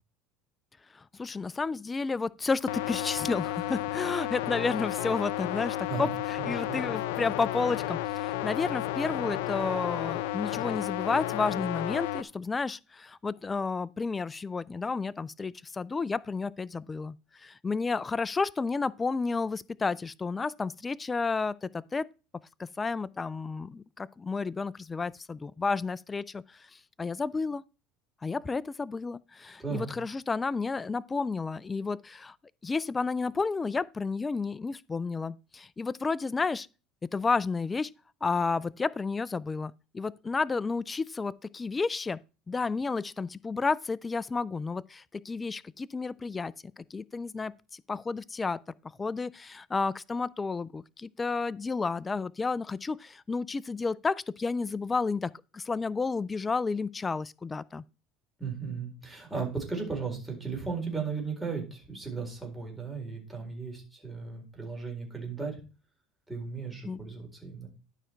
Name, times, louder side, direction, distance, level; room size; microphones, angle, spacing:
voice 1, 0.9-22.1 22.6-27.6 28.2-32.4 32.6-36.7 37.0-37.9 38.2-42.2 42.5-48.6 49.0-57.8 66.8-67.0, left 4 dB, 20° left, 0.3 m, -31 dB
sound 1, 2.7-12.2, left 15 dB, 85° left, 0.6 m, -32 dB
voice 2, 5.9-6.8 29.6-29.9 58.4-65.6 66.3-67.7, right 5 dB, 10° right, 4.0 m, -36 dB
11.5 x 5.0 x 4.4 m
supercardioid pair, 110°, 0 cm